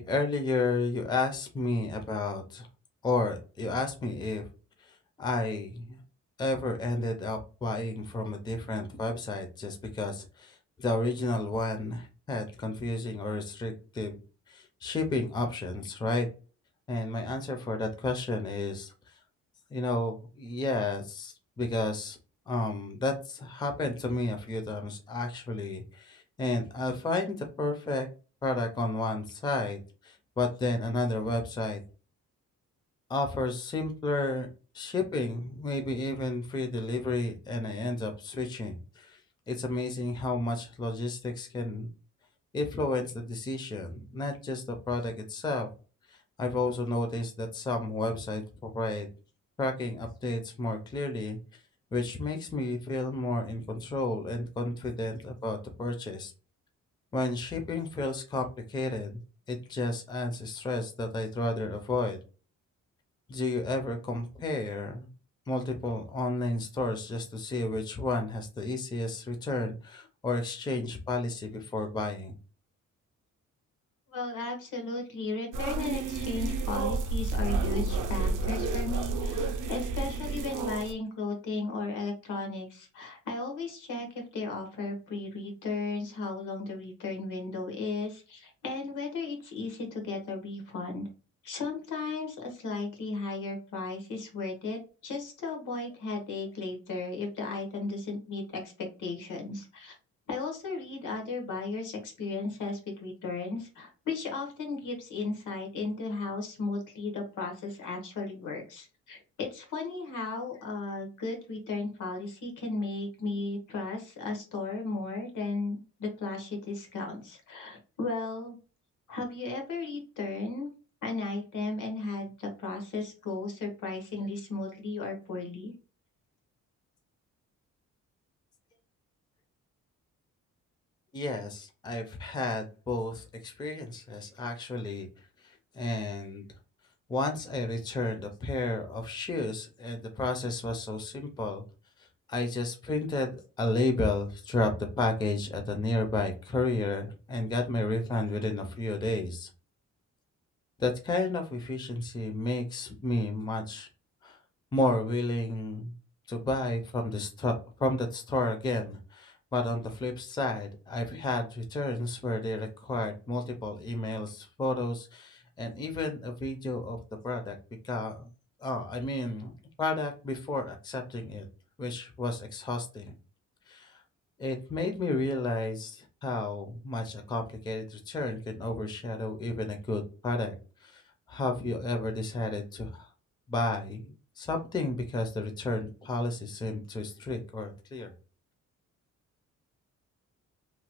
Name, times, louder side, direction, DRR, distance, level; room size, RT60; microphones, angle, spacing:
voice 1, 0.0-2.7 3.0-4.5 4.8-6.0 6.4-14.2 14.5-16.3 16.9-19.1 19.7-22.2 22.5-28.1 28.4-31.8 33.1-34.5 34.7-39.2 39.5-41.9 42.5-45.7 46.1-49.1 49.6-51.4 51.9-56.3 57.1-59.1 59.5-62.2 63.3-65.1 65.5-72.3 131.1-135.1 135.4-136.4 137.1-141.6 142.3-149.5 150.8-153.9 154.2-154.4 154.7-155.9 156.3-167.0 167.2-167.6 167.8-168.3 168.6-169.5 169.8-171.5 171.8-173.1 173.7-174.0 174.4-180.5 180.8-181.0 181.3-182.9 183.5-188.1, left 2 dB, 15° left, 5 dB, 0.4 m, -32 dB
voice 2, 74.1-91.1 91.4-99.9 100.3-118.5 119.1-120.7 121.0-125.7, left 3 dB, 85° left, 3 dB, 1.1 m, -35 dB
sound 1, 75.5-80.9, right 3 dB, 85° right, 0.5 m, -30 dB
3.0 x 2.1 x 2.9 m, 0.35 s
cardioid pair, 145°, 30 cm